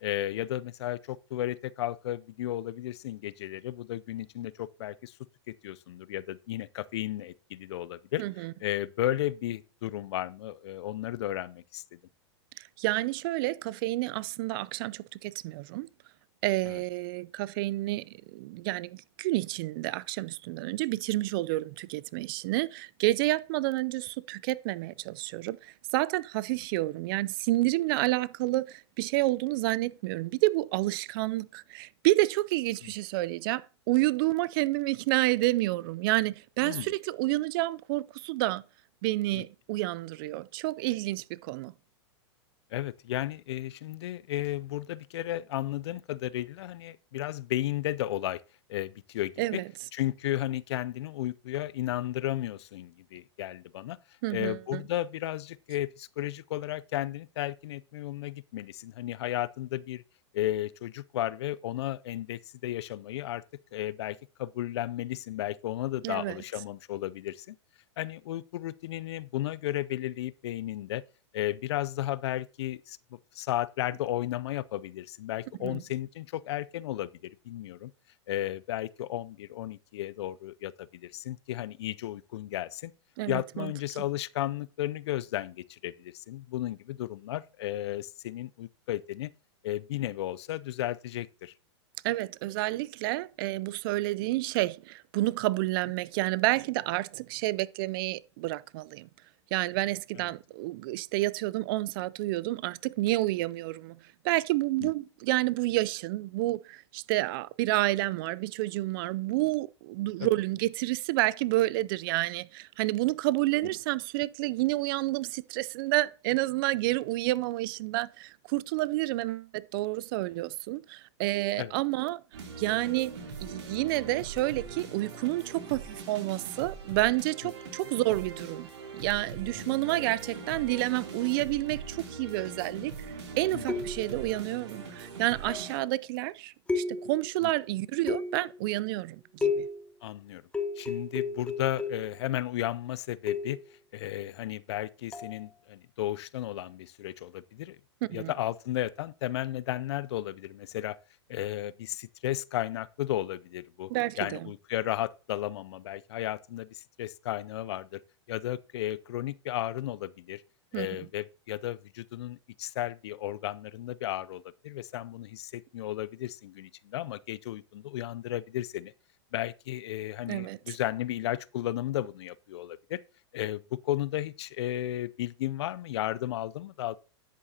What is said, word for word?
Eee, ya da mesela çok tuvalete kalkabiliyor olabilirsin geceleri. Bu da gün içinde çok belki su tüketiyorsundur ya da yine kafeinle etkili de Hı olabilir. hı. Eee, böyle bir durum var mı? Eee, onları da öğrenmek istedim. Yani, şöyle, kafeini aslında akşam çok tüketmiyorum. Evet. Eee, kafeini, yani, gün içinde akşam üstünden önce bitirmiş oluyorum tüketme işini. Gece yatmadan önce su tüketmemeye çalışıyorum. Zaten hafif yiyorum. Yani, sindirimle alakalı bir şey olduğunu zannetmiyorum. Bir de bu alışkanlık. Bir de çok ilginç bir şey söyleyeceğim. Uyuduğuma kendimi ikna edemiyorum. Yani, ben Hımm. sürekli uyanacağım korkusu da beni uyandırıyor. Çok ilginç bir konu. Evet, yani, eee, şimdi, eee, burada bir kere anladığım kadarıyla, hani, biraz beyinde de olay, eee, bitiyor gibi. Evet. Çünkü, hani, kendini uykuya inandıramıyorsun gibi geldi bana. Hı Eee, hı. burada birazcık, eee, psikolojik olarak kendini telkin etme yoluna gitmelisin. Hani, hayatında bir, eee, çocuk var ve ona endeksli de yaşamayı artık, eee, belki kabullenmelisin. Belki ona da daha Evet. alışamamış olabilirsin. Hani, uyku rutinini buna göre belirleyip beyninde, Eee, biraz daha belki s bu saatlerde oynama yapabilirsin. Belki Hı on hı. senin için çok erken olabilir, bilmiyorum. Eee, belki on bir on ikiye doğru yatabilirsin ki, hani, iyice uykun gelsin. Evet, Yatma öncesi mantıklı. alışkanlıklarını gözden geçirebilirsin. Bunun gibi durumlar, eee, senin uyku kaliteni, eee, bir nevi olsa düzeltecektir. Evet, özellikle, eee, bu söylediğin şey, bunu kabullenmek. Yani, belki de artık şey beklemeyi bırakmalıyım. Yani, ben eskiden, Evet. ııı, işte, yatıyordum, on saat uyuyordum, artık niye uyuyamıyorumu? Belki bu Hı bu, hı. yani, bu yaşın, bu, işte, a bir ailem var, bir çocuğum var. Bu du Tabii. rolün getirisi belki böyledir, yani. Hani, bunu kabullenirsem sürekli yine uyandım stresinden en azından geri uyuyamama işinden kurtulabilirim. Evet, doğru söylüyorsun. Eee, Evet. ama, yani, yine de şöyle ki uykunun çok hafif olması bence çok çok zor bir durum. Ya, düşmanıma gerçekten dilemem. Uyuyabilmek çok iyi bir özellik. En ufak bir şeyde uyanıyorum. Yani, aşağıdakiler, işte, komşular yürüyor, ben uyanıyorum gibi. Anlıyorum. Şimdi burada, eee, hemen uyanma sebebi, eee, hani, belki senin, hani, doğuştan olan bir süreç olabilir Hı ya da hı. altında yatan temel nedenler de olabilir. Mesela, eee, bir stres kaynaklı da olabilir bu. Belki Yani, de. uykuya rahat dalamama, belki hayatında bir stres kaynağı vardır ya da, eee, kronik bir ağrın olabilir, Hı hı. eee, ve ya da vücudunun içsel bir organlarında bir ağrı olabilir ve sen bunu hissetmiyor olabilirsin gün içinde ama gece uykunda uyandırabilir seni. Belki, eee, hani, Evet. düzenli bir ilaç kullanımı da bunu yapıyor olabilir. Eee, bu konuda hiç, eee, bilgin var mı? Yardım aldın mı daha?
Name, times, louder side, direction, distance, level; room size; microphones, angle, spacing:
voice 1, 0.0-5.2 5.6-8.2 8.6-12.0 16.7-16.8 32.8-32.9 36.6-36.9 39.3-39.4 42.7-48.4 48.7-49.6 49.9-54.0 54.3-60.0 60.3-63.4 63.7-67.6 68.0-71.0 71.3-73.0 73.3-77.9 78.3-82.9 83.3-89.3 89.6-91.5 104.8-104.9 110.2-110.3 121.6-121.7 129.6-129.7 133.5-133.6 137.4-137.5 140.0-140.4 140.8-143.6 143.9-147.8 148.1-151.0 151.3-153.9 154.2-158.0 158.3-160.4 160.7-168.9 169.3-173.0 173.3-177.0, left 14 dB, 70° left, 0.4 m, -34 dB
voice 2, 8.2-8.5 12.6-15.9 16.4-38.6 39.0-41.7 49.4-49.6 54.2-54.8 66.0-66.4 75.6-75.8 83.2-83.7 92.0-99.1 99.5-104.0 104.2-122.2 122.6-123.1 123.4-132.9 133.4-139.7 148.0-148.3 153.9-154.5 160.7-160.9 170.3-170.8, right 18 dB, 50° right, 0.4 m, -29 dB
sound 1, 122.3-135.8, right 5 dB, 75° right, 3.0 m, -42 dB
sound 2, 133.7-134.2 135.5-135.8 136.7-137.3 138.1-138.6 139.4-139.9 140.5-142.2 143.3-143.7 145.1-145.4, left 4 dB, 10° left, 0.9 m, -32 dB
10.0 x 8.1 x 2.8 m
hypercardioid pair, 120°, 15 cm